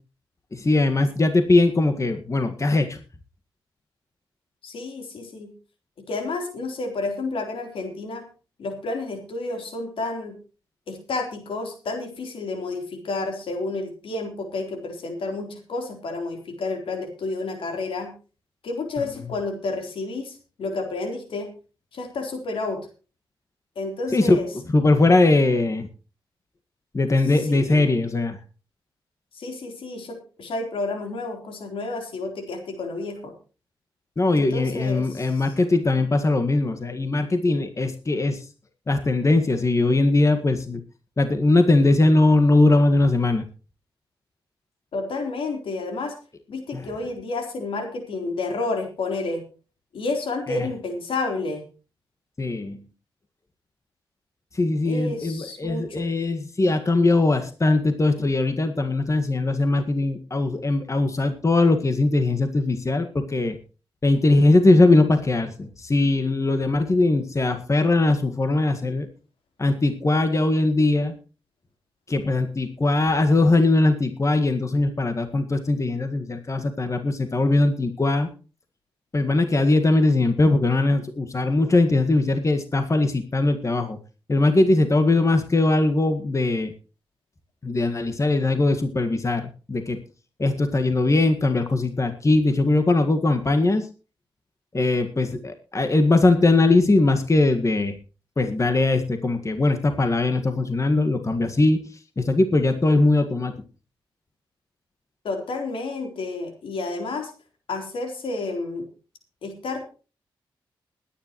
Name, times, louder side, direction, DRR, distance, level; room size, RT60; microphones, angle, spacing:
voice 1, 0.5-3.0 24.1-24.4 24.7-25.9 26.9-28.4 34.2-38.5 38.9-40.8 41.2-43.4 46.7-46.9 50.5-50.7 52.4-52.8 54.5-63.6 64.0-69.1 69.6-71.1 72.1-78.3 79.1-84.0 84.3-86.7 87.6-90.0 90.4-93.9 94.7-98.0 98.4-101.9 102.2-103.6, left 2 dB, 35° left, 7 dB, 1.7 m, -20 dB
voice 2, 4.6-5.5 6.1-8.2 8.6-10.3 10.9-18.1 18.6-21.5 21.9-22.8 23.8-24.5 27.4-27.8 29.3-33.3 34.4-35.3 44.9-46.1 46.5-49.4 49.9-51.6 54.9-56.1 105.2-107.3 107.7-108.8 109.4-109.8, left 3 dB, 80° left, 4 dB, 3.8 m, -30 dB
21.0 x 10.0 x 3.1 m, 0.34 s
cardioid pair, 60°, 9 cm